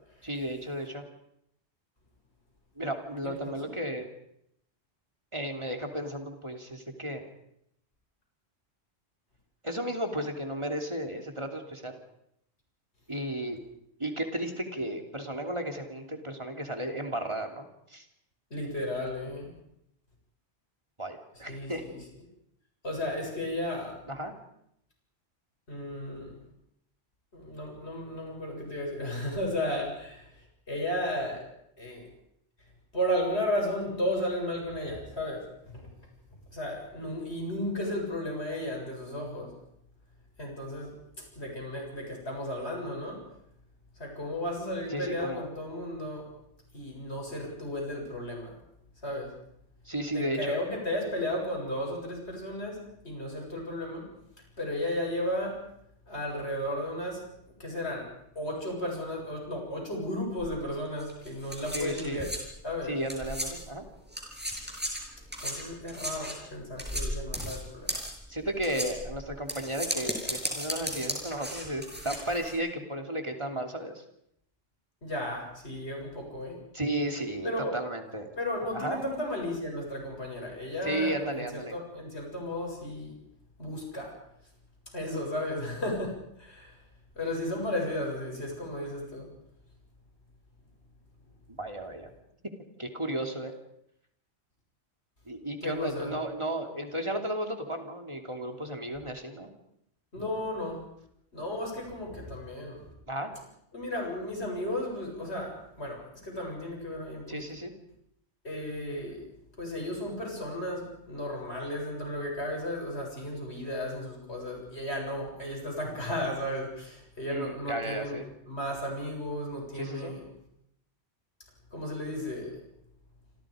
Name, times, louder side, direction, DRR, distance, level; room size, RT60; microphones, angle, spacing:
voice 1, 0.2-1.0 2.8-4.1 5.3-7.2 9.6-12.0 13.1-13.6 14.0-18.0 21.0-21.8 24.1-24.3 44.9-45.5 49.8-50.5 61.7-62.2 62.8-63.8 68.3-74.0 76.7-78.3 78.7-79.0 80.8-81.8 91.6-92.1 92.8-93.5 95.3-99.5 103.1-103.3 107.3-107.7 117.3-118.3 119.8-120.1, right 1 dB, 25° right, 3 dB, 3.1 m, -34 dB
voice 2, 3.2-3.7 18.5-19.5 21.5-22.0 22.8-24.0 25.7-26.3 27.3-30.3 30.7-31.4 31.8-32.0 32.9-35.9 36.5-39.5 40.4-41.0 41.3-43.3 44.0-46.3 46.7-48.6 49.0-49.3 50.1-54.1 54.6-55.6 56.1-57.2 57.6-58.1 58.3-62.3 62.6-63.0 65.4-67.9 75.0-76.6 77.4-77.7 78.3-83.2 83.6-84.2 84.9-86.8 87.1-89.3 95.6-96.2 100.1-100.8 101.3-102.9 103.7-107.5 108.4-109.2 109.6-118.2 118.5-120.2 121.7-122.6, left 1 dB, 70° left, 0 dB, 8.1 m, -34 dB
sound 1, 61.0-63.8 64.1-72.5, equal, 10° right, 6.6 m, -36 dB
27.5 x 27.5 x 5.1 m, 0.75 s
omnidirectional pair, 1.1 m